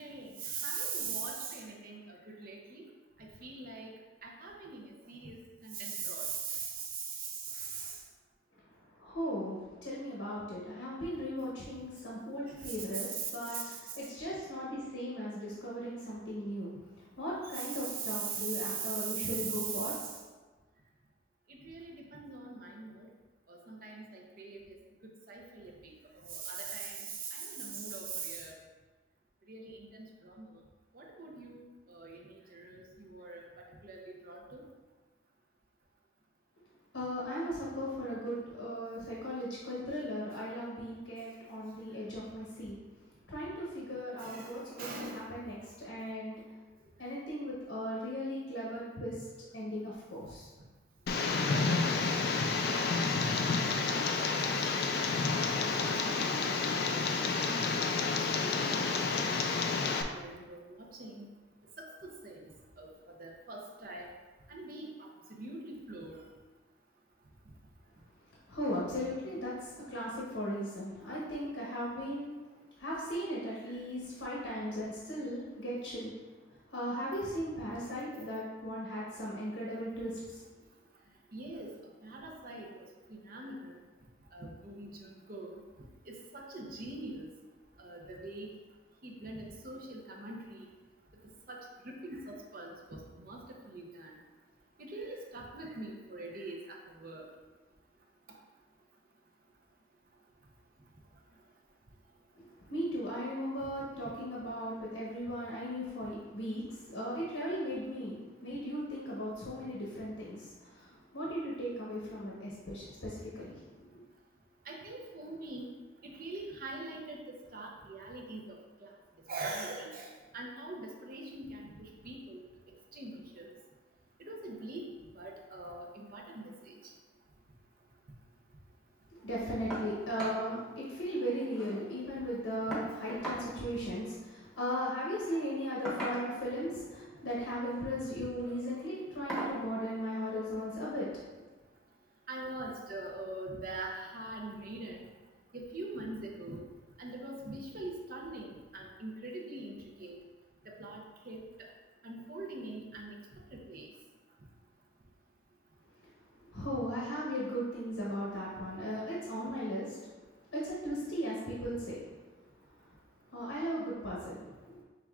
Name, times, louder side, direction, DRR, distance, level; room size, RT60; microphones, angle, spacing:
voice 1, 0.0-2.2 2.4-2.8 3.4-3.9 4.2-8.0 12.6-13.8 17.4-20.1 21.5-23.0 23.5-24.7 25.0-25.7 26.2-28.6 29.5-30.5 30.9-31.6 31.9-33.4 33.8-34.6 44.2-45.2 51.6-52.1 52.7-54.4 54.7-55.1 55.4-56.2 56.4-57.8 58.5-59.4 60.1-61.3 61.8-62.5 62.8-62.9 63.2-64.1 64.5-66.2 78.1-78.3 81.3-81.7 82.0-82.8 83.1-83.8 84.3-85.6 86.1-87.3 87.8-88.5 89.0-90.7 91.5-93.4 93.7-94.1 94.8-96.6 97.0-97.3 114.7-115.7 116.1-118.9 119.3-122.4 122.9-123.5 124.3-124.9 125.1-126.7 132.9-133.0 138.2-138.3 142.3-145.0 145.5-146.6 147.0-150.2 150.7-151.7 152.0-153.2 153.5-153.9, right 4 dB, 50° right, 0 dB, 0.6 m, -42 dB
voice 2, 9.0-16.7 17.2-19.9 36.9-42.7 43.3-46.4 47.0-49.2 49.5-50.5 68.5-72.3 72.8-76.1 76.7-80.4 102.4-113.9 129.2-141.1 156.5-160.0 160.5-162.0 163.3-164.8, equal, 85° left, -5 dB, 1.0 m, -37 dB
Tick, 51.1-60.0, left 4 dB, 55° left, 0.4 m, -30 dB
Glass Bowl Set, 129.7-129.9 130.2-130.4 130.8-130.9 131.1-131.8 132.7-133.4 134.7-134.9 135.8-136.5 137.5-137.9 138.3-138.5 139.3-139.6 140.9-141.0 141.5-141.6, equal, 5° left, 1.0 m, -38 dB
5.8 x 3.5 x 2.3 m, 1.3 s
head